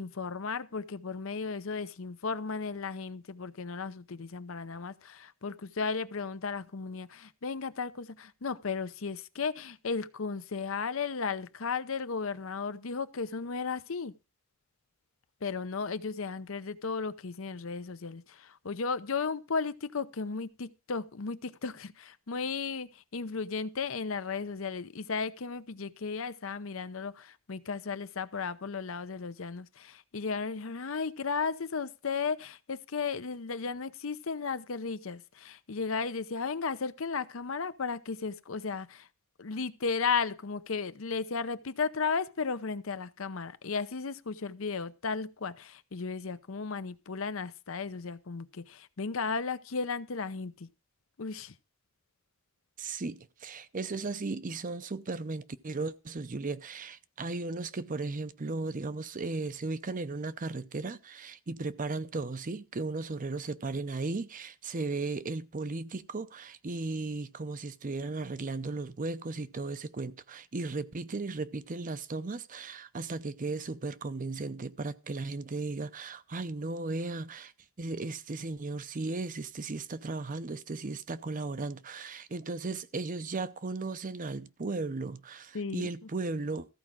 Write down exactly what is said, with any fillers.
informar, porque por medio de eso desinforman en la gente, porque no las utilizan para nada más, porque usted ahí le pregunta a la comunidad, venga tal cosa, no, pero si es que el concejal, el alcalde, el gobernador dijo que eso no era así, pero no, ellos se dejan creer de todo lo que dicen en redes sociales. O yo, yo veo un político que es muy TikTok, muy TikToker, muy influyente en las redes sociales. Y sabe que me pillé que ella estaba mirándolo muy casual, estaba por allá por los lados de los llanos. Y llegaron y dijeron, ay, gracias a usted, es que eh, ya no existen las guerrillas. Y llegaba y decía, venga, acerquen la cámara para que se, escu-". O sea, literal, como que le decía, repita otra vez, pero frente a la cámara. Y así se escuchó el video, tal cual. Y yo decía, ¿cómo manipulan hasta eso? O sea, como que, venga, habla aquí delante de la gente. Uy, Sí, eso es así y son súper mentirosos, Julia. Hay unos que, por ejemplo, digamos, eh, se ubican en una carretera y preparan todo, ¿sí? Que unos obreros se paren ahí, se ve el político y como si estuvieran arreglando los huecos y todo ese cuento. Y repiten y repiten las tomas hasta que quede súper convincente para que la gente diga, ay, no, vea, e- este señor sí es, este sí está trabajando, este sí está colaborando. Entonces ellos ya conocen al pueblo y sí. el pueblo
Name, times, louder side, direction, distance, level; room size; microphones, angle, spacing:
voice 1, 0.0-14.1 15.4-39.1 39.4-50.7 51.2-51.5 85.5-85.9, left 5 dB, 65° left, 0.7 m, -35 dB
voice 2, 52.8-77.5 77.8-86.7, right 3 dB, 40° right, 0.6 m, -36 dB
14.5 x 4.8 x 7.4 m
head